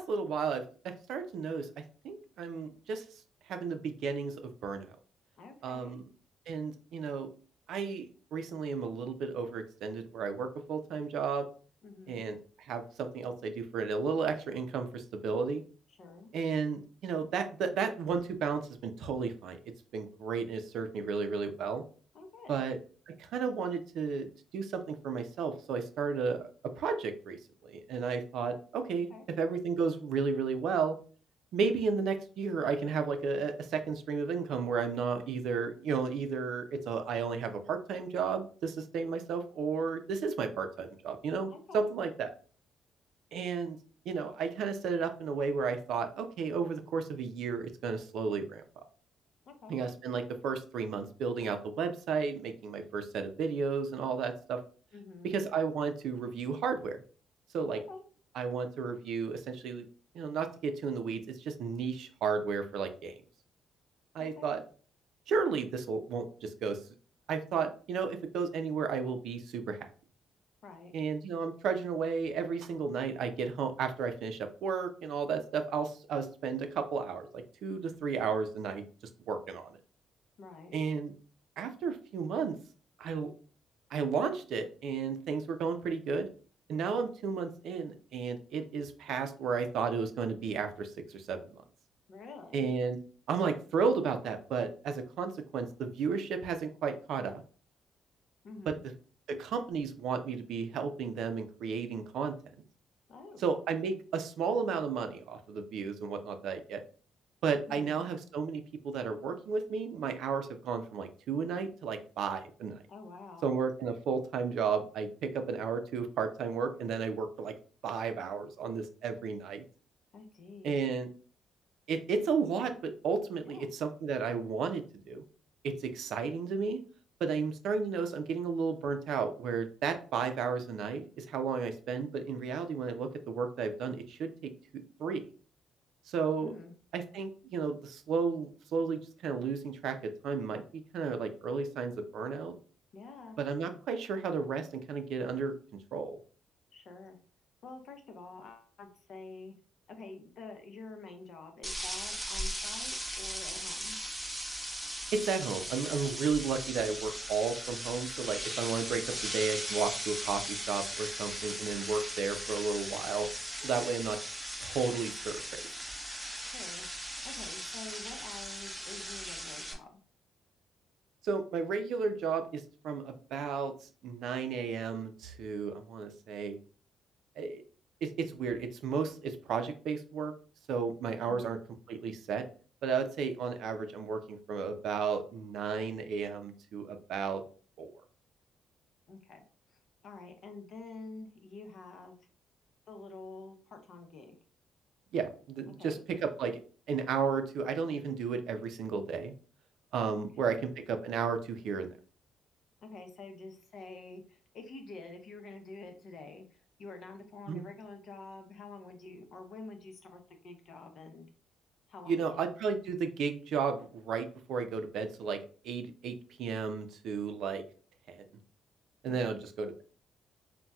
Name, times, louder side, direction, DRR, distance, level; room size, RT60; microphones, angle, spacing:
voice 1, 0.0-1.7 2.0-3.0 3.5-4.9 5.6-6.1 6.5-7.3 7.7-11.5 12.1-15.6 16.3-19.6 19.9-21.8 22.5-22.8 23.1-26.5 26.8-29.1 29.4-31.0 31.5-42.3 43.3-43.8 44.1-48.6 49.7-54.6 55.2-57.0 57.5-57.8 58.3-59.9 60.1-63.1 64.1-64.6 65.3-66.8 67.3-69.8 70.9-78.8 79.3-79.8 80.7-81.1 81.6-82.6 83.0-83.3 83.9-86.3 86.7-91.6 92.5-93.0 93.3-97.4 98.7-98.8 99.3-102.4 103.4-106.8 107.4-112.8 113.4-117.5 117.8-119.6 120.6-121.1 121.9-125.2 125.6-126.8 127.2-135.2 136.1-136.5 136.9-142.5 143.4-145.6 145.9-146.2 155.1-163.3 163.6-164.2 164.6-165.6 171.2-176.6 177.4-177.6 178.0-180.3 180.7-181.6 181.9-182.5 182.8-187.4 187.8-187.9 195.1-196.6 196.9-199.3 199.9-201.9 207.5-207.6 212.1-217.6 218.1-218.2 219.0-219.8, right 5 dB, 75° right, 8 dB, 0.4 m, -33 dB
voice 2, 5.4-6.0 11.8-12.3 16.0-16.3 22.1-22.6 28.9-29.2 41.5-41.9 49.5-49.7 54.9-55.4 57.7-58.0 64.2-64.4 70.6-70.9 80.4-80.7 92.1-92.7 98.4-98.8 103.1-103.4 107.7-108.0 112.9-113.6 120.1-120.8 123.5-123.7 136.4-136.7 142.9-143.4 146.7-147.2 147.6-149.6 149.9-154.0 159.1-159.2 163.7-163.8 166.4-166.9 167.2-170.0 181.3-181.4 189.1-189.4 190.0-192.2 192.9-194.4 195.7-196.0 200.2-200.6 202.8-211.3 211.9-212.3 219.1-219.3, left 3 dB, 65° left, 5 dB, 0.6 m, -48 dB
sound 1, 151.6-169.7, equal, 5° right, 0.7 m, -38 dB
4.0 x 2.1 x 2.3 m, 0.41 s
cardioid pair, 90°, 0 cm